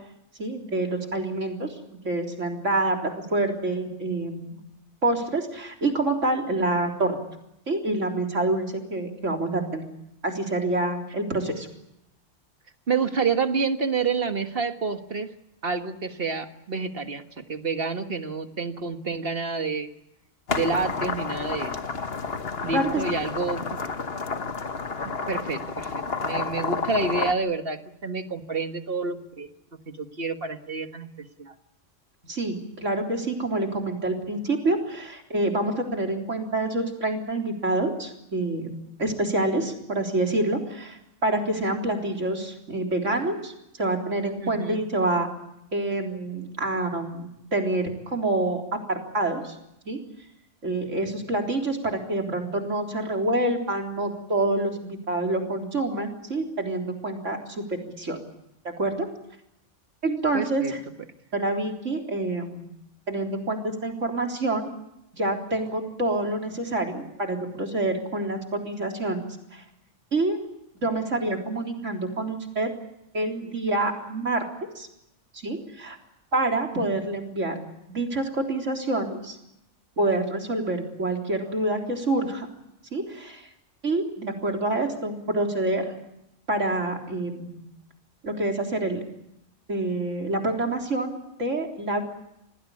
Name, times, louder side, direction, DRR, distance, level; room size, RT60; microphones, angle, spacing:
voice 1, 0.4-1.8 2.0-4.6 5.0-7.2 7.7-9.9 10.2-11.7 22.7-23.0 32.3-45.3 45.7-49.6 49.9-50.0 50.6-58.2 58.6-59.1 60.0-60.8 61.3-62.6 63.1-64.7 65.1-69.2 69.5-69.6 70.1-70.4 70.8-72.7 73.1-74.4 74.8-74.9 75.4-76.0 76.3-77.6 77.9-79.4 80.0-82.5 82.9-83.5 83.8-85.9 86.5-87.6 88.2-89.0 89.7-92.0, right 2 dB, 80° right, 2 dB, 4.1 m, -27 dB
voice 2, 12.9-15.3 15.6-19.9 20.5-21.8 22.6-23.6 25.0-29.5 29.9-31.1 31.4-31.5 44.4-44.8 60.3-60.7, right 4 dB, 50° right, 7 dB, 1.8 m, -28 dB
sound 1, 20.5-27.3, left 4 dB, 55° left, 1.6 m, -30 dB
27.5 x 19.5 x 8.5 m, 0.85 s
omnidirectional pair, 1.3 m